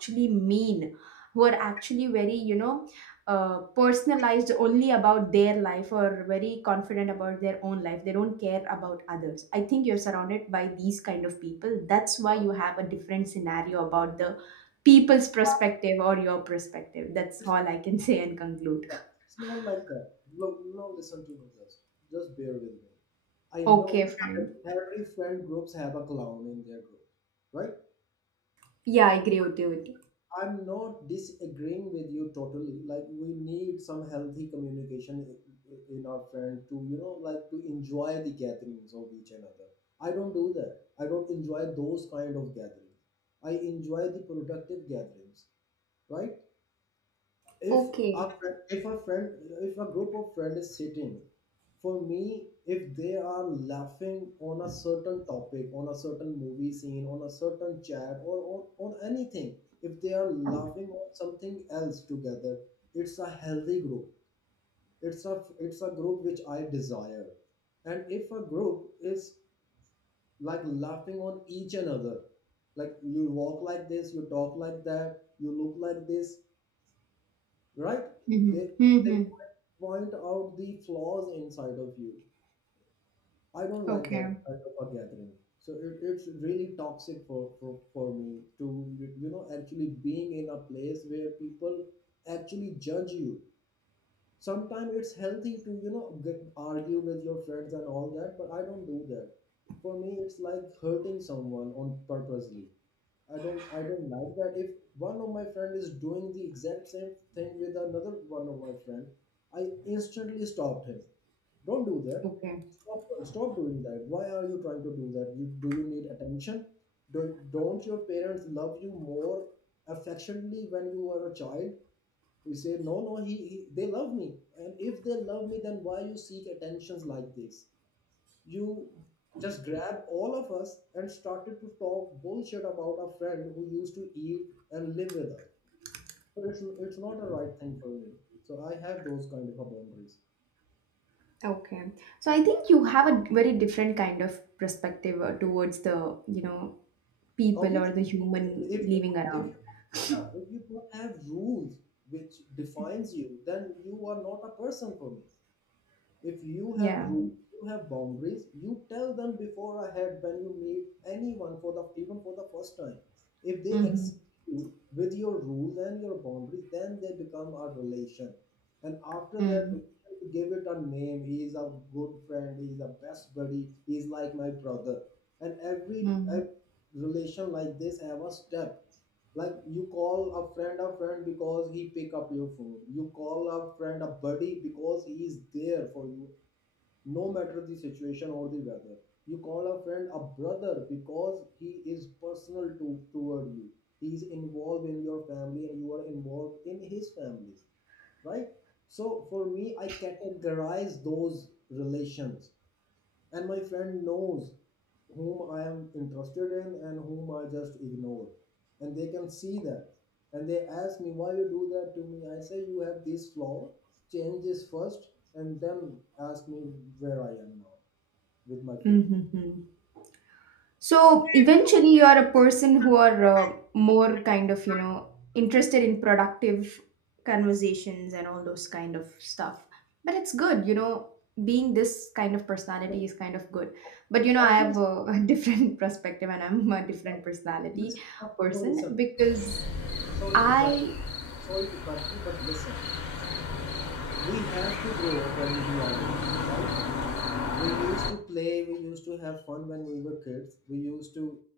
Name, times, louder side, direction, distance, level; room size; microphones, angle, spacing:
voice 1, 0.0-19.0 19.4-19.6 23.7-24.5 28.9-29.8 47.7-48.2 60.5-60.6 78.3-79.3 83.9-84.4 112.4-112.6 129.4-129.5 141.4-146.7 147.4-149.4 149.9-150.2 156.8-157.2 163.7-164.1 169.4-169.8 176.0-176.4 218.8-219.6 220.8-225.0 225.3-226.8 227.3-229.5 230.0-231.0 231.4-238.1 238.4-239.5 240.0-240.9, right 8 dB, 70° right, 0.5 m, -25 dB
voice 2, 19.4-21.7 22.1-22.8 23.5-27.0 27.5-27.8 30.3-39.7 40.0-42.7 43.4-45.3 46.1-46.3 47.6-47.8 48.1-51.2 51.8-59.5 59.8-62.7 62.9-64.0 65.0-67.3 67.8-69.3 70.4-72.2 72.8-76.4 77.8-78.7 79.0-79.2 79.8-82.2 83.5-85.3 85.6-91.9 92.3-93.4 94.4-99.3 99.8-102.7 103.3-109.1 109.5-111.0 111.6-112.3 112.9-116.7 117.1-119.5 119.9-121.8 122.5-127.6 128.5-128.9 129.4-135.4 136.4-138.2 138.5-140.1 147.5-147.8 148.4-148.9 149.3-149.4 150.1-151.8 152.1-155.2 156.2-163.0 163.4-164.1 164.5-168.3 168.8-169.8 170.1-175.0 175.4-176.4 176.9-178.8 179.3-186.3 187.0-189.0 189.3-193.7 194.0-197.6 198.2-198.5 198.9-202.4 203.3-204.5 205.1-208.3 208.8-209.9 210.3-213.7 214.1-215.1 215.3-217.8 218.5-219.1 221.3-221.4 223.4-223.5 224.7-224.8 232.9-233.0 234.1-234.8 237.1-237.2 237.7-238.9 240.1-240.7 241.4-242.8 244.2-246.7 247.6-251.4, left 4 dB, 10° left, 0.3 m, -36 dB
sound 1, 239.2-248.1, left 5 dB, 65° left, 0.5 m, -33 dB
2.1 x 2.1 x 2.8 m
cardioid pair, 90°, 30 cm